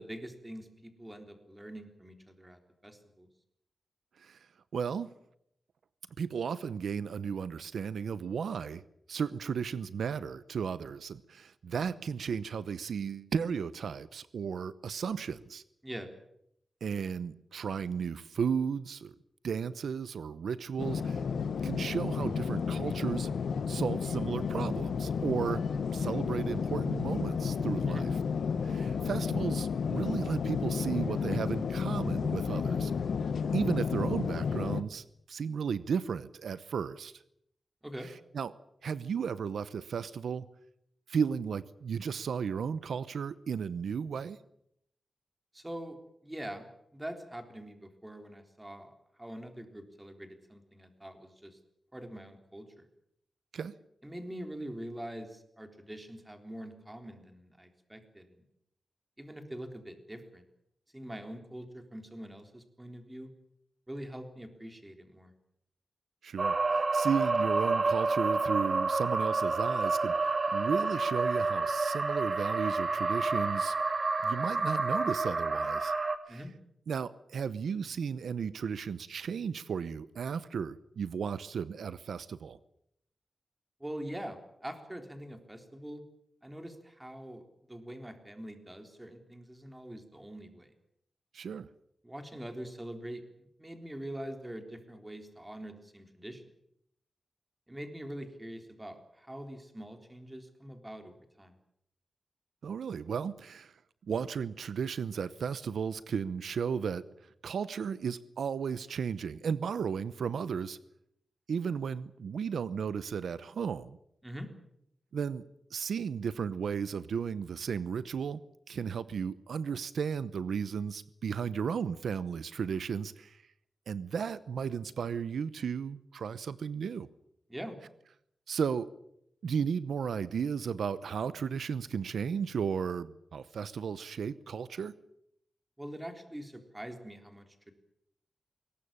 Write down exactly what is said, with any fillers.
the biggest things people end up learning from each other at the festivals? Well, people often gain a new understanding of why certain traditions matter to others, and that can change how they see stereotypes or assumptions. Yeah. And trying new foods, or dances, or rituals can show how different cultures solve similar problems or celebrate important moments through life. Festivals really let people see what they have in common with others, even if their own backgrounds seem really different at first. Okay. Now, have you ever left a festival feeling like you just saw your own culture in a new way? So, yeah, that's happened to me before when I saw how another group celebrated something I thought was just part of my own culture. Okay. It made me really realize our traditions have more in common than I expected. And even if they look a bit different, seeing my own culture from someone else's point of view really helped me appreciate it more. Sure. Seeing your own culture through someone else's eyes can really show you how similar values or traditions you might not notice otherwise. Hmm. Now, have you seen any traditions change for you after you've watched them at a festival? Well, yeah, after attending a festival, I noticed how the way my family does certain things isn't always the only way. Sure. Watching others celebrate made me realize there are different ways to honor the same tradition. It made me really curious about how these small changes come about over time. Oh, really? Well, watching traditions at festivals can show that culture is always changing and borrowing from others, even when we don't notice it at home. Hmm. Then seeing different ways of doing the same ritual can help you understand the reasons behind your own family's traditions, and that might inspire you to try something new. Yeah. So, do you need more ideas about how traditions can change or how festivals shape culture? Well, it actually surprised me how much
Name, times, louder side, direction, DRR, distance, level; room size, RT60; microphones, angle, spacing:
voice 1, 0.0-3.3 15.8-16.1 27.9-28.1 37.8-38.1 45.5-46.0 46.2-51.6 51.9-52.9 54.0-58.4 59.2-60.4 60.9-63.3 63.9-65.3 76.3-76.5 83.8-86.0 86.4-90.7 92.0-96.4 97.7-101.6 114.2-114.5 127.5-127.8 135.8-137.7, right 1 dB, 10° right, 6 dB, 3.6 m, -44 dB
voice 2, 4.7-5.1 6.2-8.8 9.1-15.6 16.8-19.1 19.4-21.2 21.6-23.3 23.7-25.6 25.9-28.1 28.6-32.9 33.5-37.2 38.0-38.5 38.8-40.5 41.1-44.4 53.5-53.7 66.2-73.7 74.2-75.9 76.3-76.4 76.9-82.6 91.3-91.7 102.6-103.7 104.1-107.1 107.4-110.8 111.5-114.0 115.1-115.4 115.7-118.4 118.7-123.4 123.9-127.1 128.5-128.9 129.4-134.9, right 6 dB, 85° right, 16 dB, 0.8 m, -34 dB
sound 1, 20.8-34.8, left 6 dB, 85° left, 1.5 m, -32 dB
sound 2, 66.4-76.2, right 3 dB, 40° right, 2.1 m, -29 dB
22.0 x 18.5 x 8.8 m, 0.75 s
wide cardioid pair, 100°, 0 cm